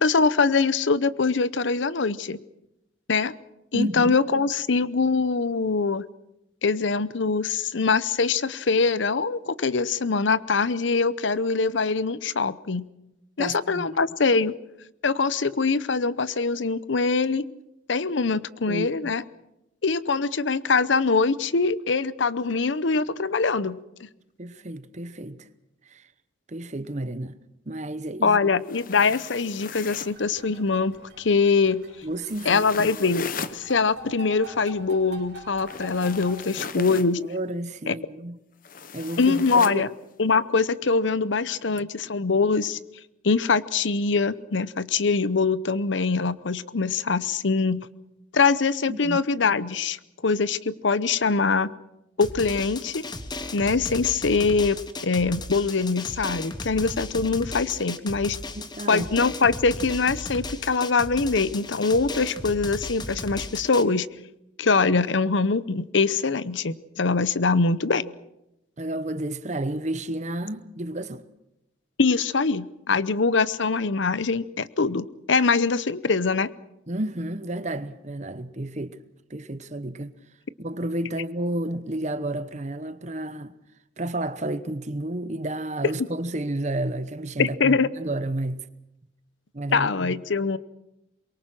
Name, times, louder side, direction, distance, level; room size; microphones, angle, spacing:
voice 1, 0.0-2.4 3.1-3.3 3.7-6.0 6.6-12.9 13.4-14.5 15.0-17.4 17.9-19.2 19.8-23.8 28.2-31.8 32.5-37.2 37.9-38.0 39.2-39.9 40.2-42.8 43.2-47.9 48.3-50.0 50.2-51.7 52.2-53.0 53.5-58.4 58.9-64.1 64.6-68.0 72.0-76.5 87.4-87.9 89.7-90.6, left 4 dB, 75° left, 0.8 m, -23 dB
voice 2, 3.7-4.1 13.4-14.0 18.7-19.1 24.4-25.5 25.9-26.1 26.5-27.4 27.7-28.5 32.0-33.0 36.4-38.4 38.9-39.8 48.9-49.2 58.6-59.1 68.8-71.2 76.9-79.0 79.3-80.1 80.6-83.5 84.0-88.7 89.5-90.2, right 1 dB, 35° right, 0.9 m, -31 dB
sound 1, 28.6-30.2 32.2-33.6 35.6-37.1 38.6-39.8, left 6 dB, 45° left, 0.9 m, -37 dB
sound 2, 29.9-36.4, right 1 dB, 60° right, 4.0 m, -45 dB
Drum, 52.2-63.8, left 2 dB, 20° left, 1.1 m, -36 dB
23.0 x 23.0 x 6.1 m
head